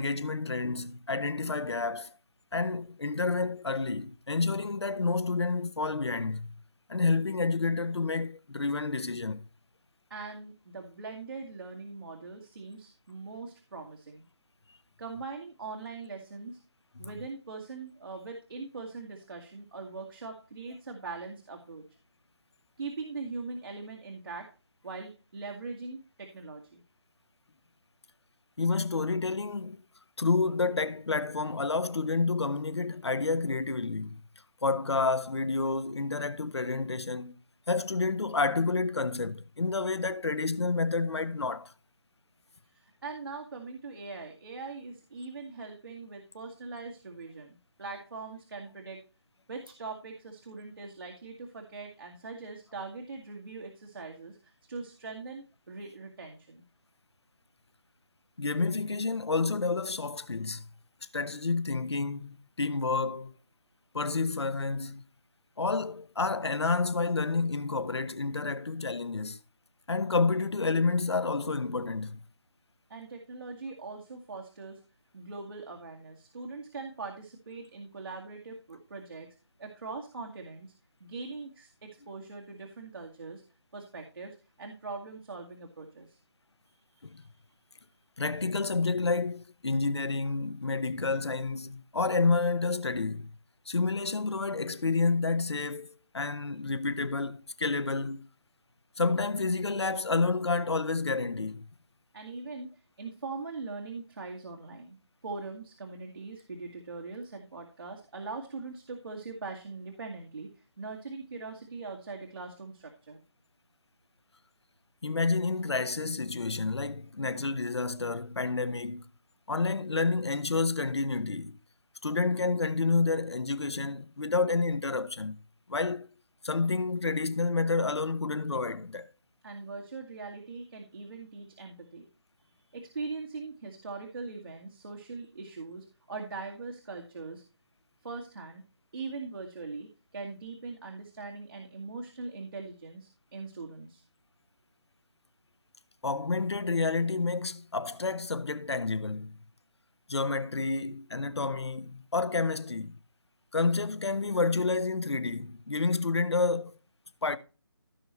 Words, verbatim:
engagement trends, identify gaps, and intervene early, ensuring that no student fall behind, and helping educator to make driven decision. And the blended learning model seems most promising. Combining online lessons within person uh, with in-person discussion or workshop creates a balanced approach, keeping the human element intact while leveraging technology. Even storytelling through the tech platform allows students to communicate idea creatively. Podcasts, videos, interactive presentation help students to articulate concept in the way that traditional method might not. And now coming to A I. A I is even helping with personalized revision. Platforms can predict which topics a student is likely to forget and suggest targeted review exercises to strengthen re- retention. Gamification also develops soft skills, strategic thinking, teamwork, perseverance, all are enhanced while learning incorporates interactive challenges. And competitive elements are also important. And technology also fosters global awareness. Students can participate in collaborative pro- projects across continents, gaining ex- exposure to different cultures, perspectives, and problem solving approaches. Practical subjects like engineering, medical science, or environmental studies. Simulation provide experience that's safe and repeatable, scalable. Sometimes physical labs alone can't always guarantee. And even informal learning thrives online. Forums, communities, video tutorials, and podcasts allow students to pursue passion independently, nurturing curiosity outside the classroom structure. Imagine in crisis situation like natural disaster, pandemic, online learning ensures continuity. Student can continue their education without any interruption, while something traditional method alone couldn't provide that. And virtual reality can even teach empathy. Experiencing historical events, social issues, or diverse cultures firsthand, even virtually, can deepen understanding and emotional intelligence in students. Augmented reality makes abstract subject tangible. Geometry, anatomy, or chemistry. Concepts can be virtualized in three D, giving student a spark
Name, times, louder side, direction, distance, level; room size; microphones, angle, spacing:
voice 1, 0.0-2.1 2.5-6.5 6.9-9.4 28.6-29.8 30.2-34.2 34.6-37.3 37.7-41.7 58.4-60.6 61.1-63.3 63.9-65.0 65.6-69.4 69.9-72.2 87.0-87.2 88.2-93.3 93.7-98.3 99.0-101.7 115.0-119.0 119.5-121.6 122.0-125.4 125.7-126.1 126.4-129.1 146.0-149.4 150.1-153.0 153.5-156.8 157.2-157.4, left 3 dB, 75° left, 1.1 m, -29 dB
voice 2, 10.1-14.3 15.0-16.6 17.0-21.8 22.8-24.5 24.8-26.8 42.7-49.0 49.5-56.6 72.9-74.8 75.1-79.3 79.6-80.7 81.0-83.4 83.7-86.2 87.0-87.3 102.1-102.7 103.0-105.0 105.2-110.5 110.8-113.2 129.4-132.1 132.7-137.4 138.0-138.6 138.9-144.0, right 4 dB, 55° right, 2.1 m, -41 dB
15.5 x 5.6 x 3.1 m
figure-of-eight pair, 160°, 14 cm